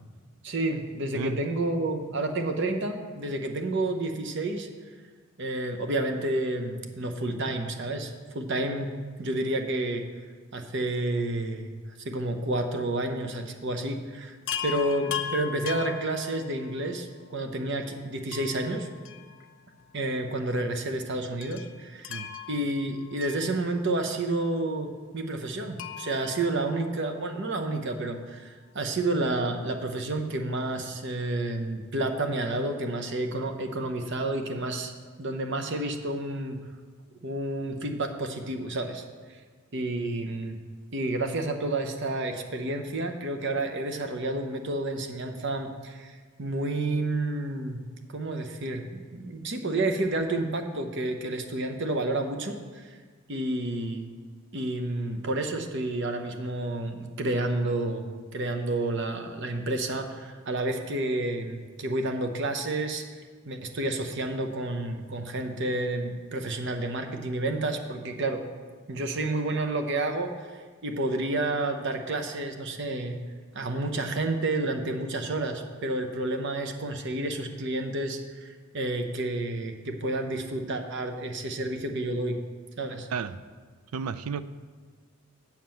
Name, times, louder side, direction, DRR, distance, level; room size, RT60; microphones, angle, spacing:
voice 1, 0.4-4.7 5.4-8.9 9.2-10.0 10.5-11.7 12.0-14.4 14.6-18.9 19.9-22.2 22.5-34.9 35.2-36.6 37.2-39.0 39.7-40.6 40.9-47.8 48.1-52.9 53.3-54.1 54.5-63.0 63.5-68.4 68.9-73.2 73.5-82.4 82.8-83.1, right 2 dB, 55° right, 5 dB, 0.8 m, -30 dB
Chime, 14.5-16.9 18.3-19.8 20.1-20.2 21.4-24.1 25.8-27.4 29.0-29.1 29.3-29.4, left 9 dB, 60° left, 0.5 m, -38 dB
voice 2, 83.1-83.4 83.9-84.4, right 6 dB, 85° right, 12 dB, 0.4 m, -32 dB
7.4 x 5.8 x 7.6 m, 1.5 s
head